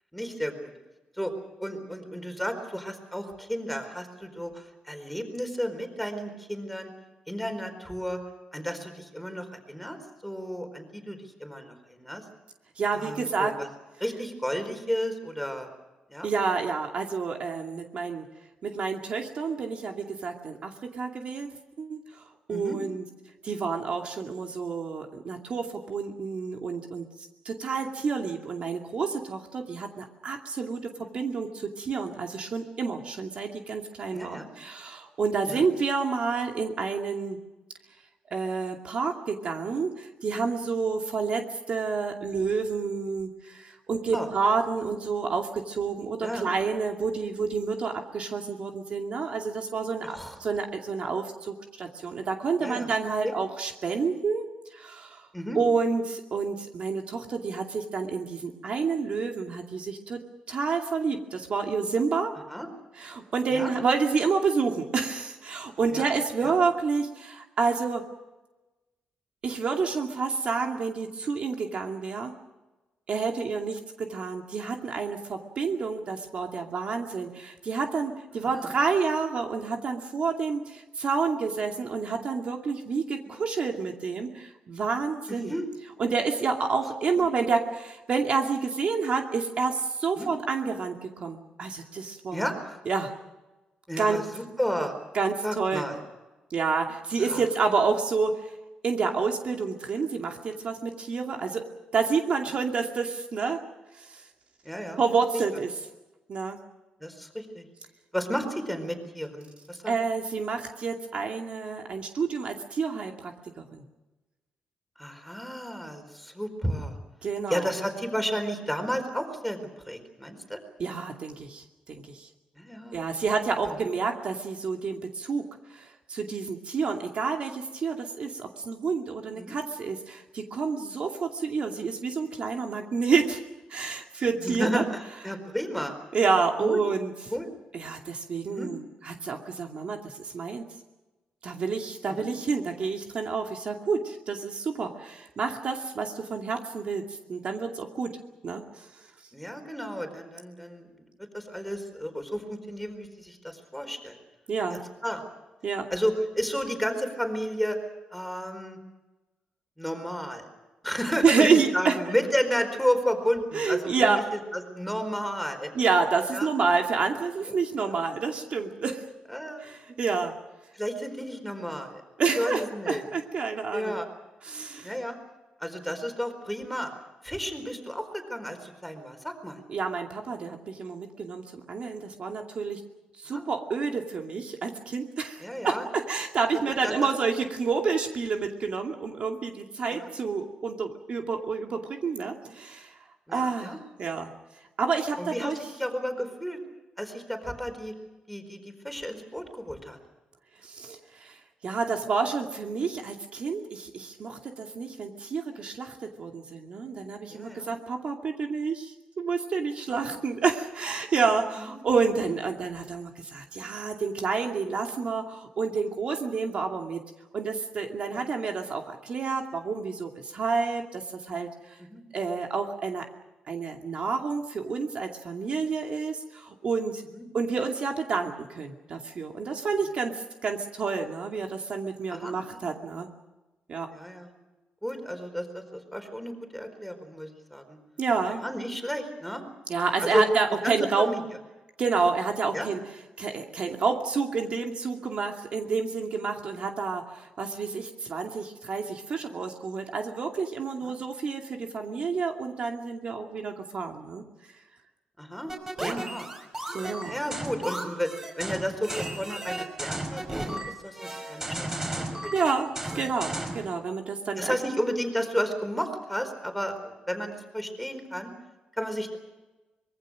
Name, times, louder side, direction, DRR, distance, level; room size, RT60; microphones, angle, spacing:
voice 1, 0.1-0.7 1.2-1.3 1.6-6.9 7.3-8.2 8.5-12.2 12.9-13.7 14.0-15.7 16.1-16.3 22.5-22.8 31.0-31.1 34.1-34.5 35.5-35.7 44.1-44.3 46.2-46.5 50.0-50.3 52.6-52.9 53.2-53.3 55.3-55.6 62.5-62.7 63.5-63.7 65.9-66.1 66.4-66.6 78.4-78.7 85.3-85.7 90.1-90.3 92.3-92.8 93.9-94.9 95.4-96.0 97.2-97.4 104.6-105.0 107.0-107.7 108.1-109.9 115.0-117.0 117.5-119.6 119.9-120.6 122.6-123.0 123.6-123.8 129.3-129.6 134.4-135.9 136.6-136.8 137.3-137.5 138.5-138.7 142.1-142.3 149.3-150.9 151.3-154.2 154.7-155.2 155.9-157.8 158.1-158.8 159.8-160.5 160.8-164.2 164.5-165.7 166.3-166.5 167.8-168.0 169.3-169.7 170.7-172.0 172.4-173.1 173.7-174.1 174.8-175.2 175.6-176.9 177.2-179.6 183.3-183.5 185.4-185.9 186.7-187.1 189.9-190.1 193.3-193.8 195.2-196.6 197.0-197.9 198.3-200.0 207.3-207.7 210.0-210.1 211.7-211.8 221.8-222.0 227.1-227.3 232.1-232.6 233.9-234.3 234.8-237.8 238.4-239.4 240.0-240.3 240.6-241.2 242.5-242.7 250.8-251.0 255.2-255.5 255.8-256.3 257.0-262.3 263.2-263.4 264.4-268.3 268.8-269.2, equal, ahead, 6 dB, 4.4 m, -32 dB
voice 2, 12.8-13.5 16.2-18.3 18.6-22.0 22.5-23.0 23.4-27.0 27.4-37.4 38.3-55.3 55.6-60.2 60.5-62.3 63.0-68.0 69.4-72.3 73.1-85.5 86.0-92.5 92.9-93.1 94.0-94.2 95.1-95.8 96.5-98.5 98.8-101.6 101.9-103.6 103.9-104.2 105.0-105.7 106.3-106.6 109.9-113.8 117.2-117.7 120.8-122.3 122.9-125.4 125.7-133.4 133.7-134.8 136.1-137.1 137.7-140.6 141.4-147.0 147.3-148.1 148.4-148.9 154.5-154.8 155.6-155.9 161.2-162.0 163.5-164.2 165.7-169.0 169.6-170.3 172.2-174.0 174.4-174.9 179.7-181.4 181.7-182.8 183.2-193.0 193.3-194.3 194.8-195.6 200.6-201.4 201.6-217.0 217.3-221.7 222.1-223.1 223.5-227.0 227.3-233.1 233.7-233.9 238.0-238.4 239.7-241.1 241.8-242.8 243.2-254.2 255.8-256.0 256.7-257.2 262.3-264.5, right 5 dB, 50° right, 3 dB, 2.4 m, -29 dB
sound 1, 255.5-263.7, right 1 dB, 20° right, 5.3 m, -34 dB
25.5 x 22.5 x 6.4 m, 1.1 s
cardioid pair, 145°, 3 cm